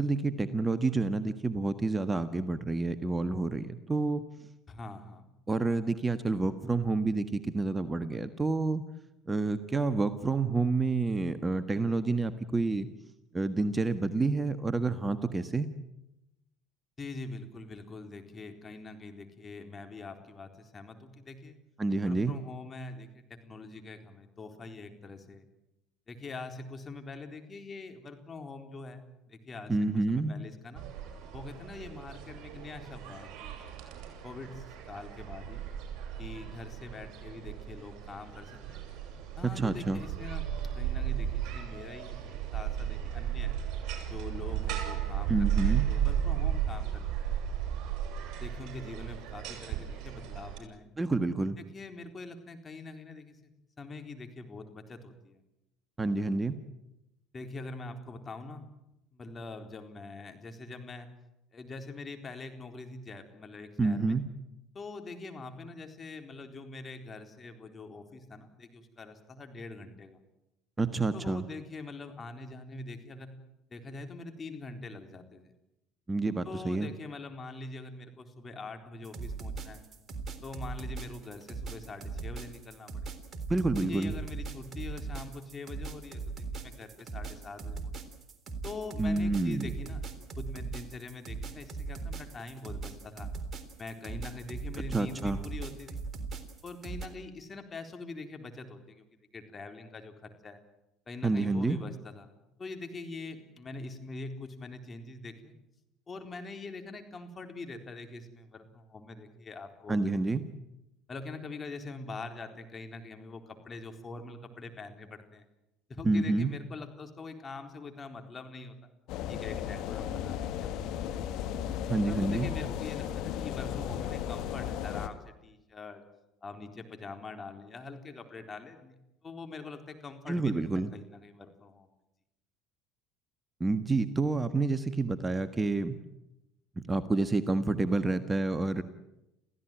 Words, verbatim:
देखिए टेक्नोलॉजी जो है ना देखिए बहुत ही ज़्यादा आगे बढ़ रही है, इवॉल्व हो रही है। तो हाँ, हाँ। और देखिए आजकल वर्क फ्रॉम होम भी देखिए कितना ज़्यादा बढ़ गया है। तो अ, क्या वर्क फ्रॉम होम में अ, टेक्नोलॉजी ने आपकी कोई अ, दिनचर्या बदली है? और अगर हाँ, तो कैसे? जी, जी, बिल्कुल, बिल्कुल। देखिए, कहीं न कहीं देखिए मैं भी आपकी बात से सहमत हूँ कि देखिए हाँ जी, हाँ वर्क जी। फ्रॉम होम है, देखिए टेक्नोलॉजी का एक हमें तोहफ़ा ही है एक तरह से। देखिए आज से कुछ समय पहले देखिए ये वर्क फ्रॉम होम जो है, देखिए आज से हुँ, कुछ समय पहले हुँ। इसका ना वो कहते हैं ना ये मार्केट में एक नया शब्द आया कि कोविड काल के बाद ही, कि घर से बैठ के भी देखिए लोग काम कर सकते हैं। हाँ, अच्छा, तो अच्छा। देखिए इसने ना कहीं न कहीं देखिए इसने मेरा ही नहीं साथ-साथ देखिए अन्य जो लोग हैं जो काम हुँ, करते हैं, जो हुँ। वर्क फ्रॉम होम काम करते हैं, देखिए उनके जीवन में काफ़ी तरह के देखिए बदलाव भी लाए हैं। बिल्कुल, बिल्कुल। देखिए मेरे को ये लगता है कहीं न कहीं ना देखिए इससे समय की देखिए बहुत बचत होती है। हाँ जी, हाँ जी। देखिए, अगर मैं आपको बताऊँ ना, मतलब जब मैं जैसे जब मैं अ, जैसे मेरी पहले एक नौकरी थी जय मतलब एक हुँ, शहर में। हुँ। तो देखिए वहाँ पे ना जैसे मतलब जो मेरे घर से वो जो ऑफ़िस था ना, देखिए उसका रास्ता था डेढ़ घंटे का। अच्छा, अच्छा। तो देखिए मतलब आने-जाने में देखिए अगर देखा जाए तो मेरे तीन घंटे लग जाते थे। ये बात तो तो सही है। देखिए मतलब मान लीजिए अगर मेरे को सुबह आठ बजे ऑफ़िस पहुँचना है, तो मान लीजिए मेरे को घर से सुबह साढ़े छह बजे निकलना पड़ेगा। बिल्कुल, तो यही बिल्कुल। अगर मेरी छुट्टी अगर शाम को छह बजे हो रही है, तो देखिए मैं घर पे साढ़े सात बजे पहुँचूँगा। तो मैंने एक चीज़ देखी हुँ। ना, खुद मेरी दिनचर्या में देखी ना, इससे क्या था मेरा टाइम बहुत बचता था। मैं कहीं न कहीं देखिए मेरी अच्छा, नींद भी अच्छा। पूरी होती थी और कहीं न कहीं इससे ना पैसों की भी देखिए बचत होती है क्योंकि देखिए ट्रैवलिंग का जो खर्चा है, कहीं न हाँ जी, कहीं हाँ वो जी। भी बचता था। तो ये देखिए ये मैंने इसमें ये कुछ मैंने चेंजेज़ देखे और मैंने ये देखा ना एक कम्फ़र्ट भी रहता है देखिए इसमें वर्क फ्रॉम होम में देखिए आपको हाँ जी, हाँ जी। मतलब क्या है ना कभी-कभी जैसे हम बाहर जाते हैं, कहीं न कहीं हमें वो कपड़े जो फ़ॉर्मल कपड़े पहनने पड़ते हैं, जो कि हुँ, देखिए मेरे को हुँ। लगता है उसका कोई काम से कोई इतना मतलब नहीं होता। ठीक है, एक डेकोरम बनाने के लिए अपन वो यूज़ कर रहे हैं। हाँ जी, हाँ परंतु जी। देखिए मेरे को ये लगता है ना कि ये वर्क फ्रॉम होम में ना एक कम्फ़र्ट है, आराम से टी-शर्ट, आप नीचे पजामा डालें या हल्के कपड़े डालें, नि तो वो मेरे को लगता है कम्फ़र्ट भी बिल्कुल, देता है बिल्कुल। कहीं न कहीं वर्क फ्रॉम होम में। जी। उम, जी, तो आपने जैसे कि बताया कि आपको जैसे कंफर्टेबल रहता है और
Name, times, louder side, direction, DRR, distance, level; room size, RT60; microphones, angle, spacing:
voice 1, 0.0-4.2 5.5-8.8 9.3-12.9 13.3-15.7 21.8-22.3 29.7-30.4 39.4-40.0 45.3-45.9 51.0-51.6 56.0-56.6 63.8-64.2 70.8-71.4 76.1-76.9 83.5-84.1 89.0-89.7 94.9-95.4 101.2-101.8 109.9-110.4 116.0-116.5 121.9-122.5 130.3-130.9 133.6-136.0 136.8-138.8, right 3 dB, 20° right, 11 dB, 1.5 m, -29 dB
voice 2, 4.7-5.3 17.0-21.6 22.0-25.4 26.1-30.9 31.3-33.7 34.2-35.6 36.2-38.8 39.4-40.5 40.7-43.5 44.1-47.3 48.4-50.9 51.6-53.5 53.8-55.4 57.3-58.7 59.1-61.1 61.5-64.2 64.7-70.2 71.1-73.3 73.7-75.5 76.4-79.8 80.4-83.1 83.8-88.1 88.6-93.3 93.8-96.0 96.6-99.1 99.3-100.6 101.1-102.3 102.6-105.5 106.1-110.3 111.1-115.4 115.9-118.8 119.3-121.0 122.1-126.0 126.4-128.9 129.2-130.6 130.9-131.9, left 3 dB, 30° left, 5 dB, 4.0 m, -44 dB
sound 1, 30.8-50.6, right 10 dB, 60° right, 6.5 m, -35 dB
sound 2, 79.0-97.1, right 4 dB, 35° right, 3.7 m, -39 dB
sound 3, 119.1-125.1, left 10 dB, 65° left, 1.9 m, -35 dB
28.0 x 16.0 x 9.2 m, 0.89 s
hypercardioid pair, 75°, 0 cm